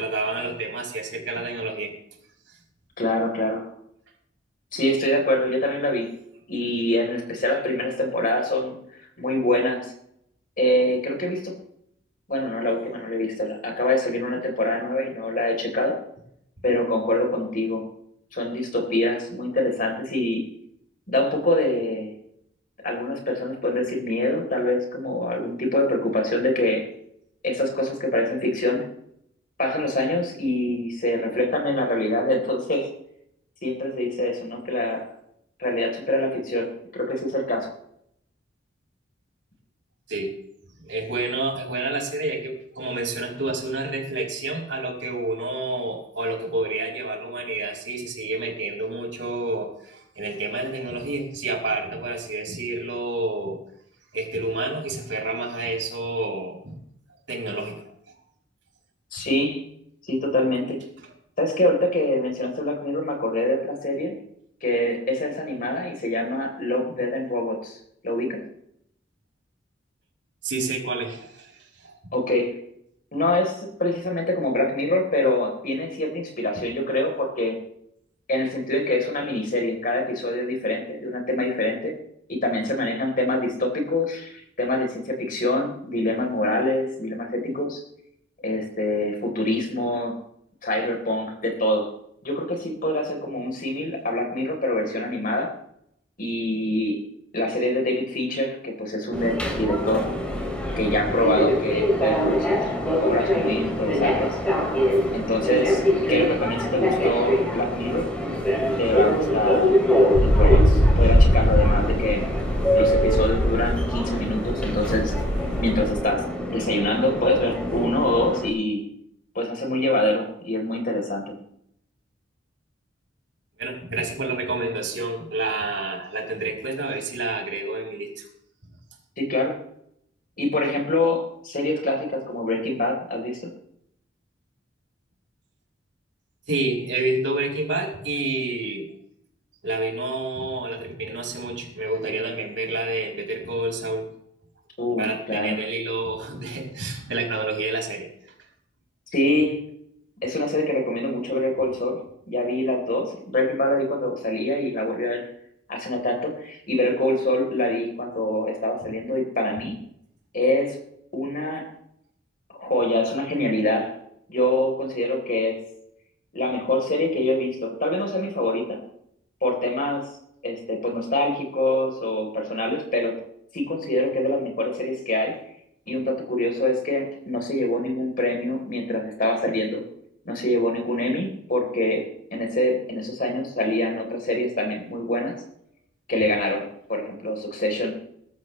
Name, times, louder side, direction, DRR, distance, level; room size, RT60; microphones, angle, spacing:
voice 1, 0.0-1.9 40.1-40.3 40.8-53.6 54.1-56.8 57.3-57.9 70.4-72.0 123.6-128.3 136.5-138.9 139.6-144.1 145.0-148.1, right 2 dB, 80° right, 0 dB, 5.5 m, -29 dB
voice 2, 3.0-3.7 4.7-6.1 6.5-8.7 9.2-9.8 10.6-11.5 12.3-16.0 16.6-17.8 18.3-20.4 21.1-22.1 22.8-26.8 27.4-28.9 29.6-32.9 33.6-35.1 35.6-37.7 59.1-59.6 60.1-60.8 61.4-64.2 64.6-67.8 68.0-68.4 72.1-72.6 73.1-77.6 78.3-81.9 82.3-87.8 88.4-90.2 90.6-91.9 92.2-95.5 96.2-97.0 97.3-100.1 100.8-104.4 105.1-105.8 106.1-108.1 108.8-112.3 112.7-115.1 115.6-118.8 119.3-121.3 129.2-129.6 130.4-133.5 144.8-145.6 149.1-149.6 150.2-152.0 152.3-155.3 155.7-159.7 160.3-160.8 161.1-161.6 162.5-164.0 164.3-165.6 166.3-168.8 169.4-170.1 170.4-173.2 173.5-175.4 175.9-179.8 180.2-182.0 182.3-185.3 186.1-187.9, left 1 dB, 50° left, 2 dB, 4.1 m, -25 dB
Subway metro underground, 99.1-118.5, left 1 dB, 5° left, 3.2 m, -24 dB
sound 1, 110.1-116.0, equal, 80° left, 5.3 m, -21 dB
22.5 x 13.0 x 3.4 m, 0.71 s
head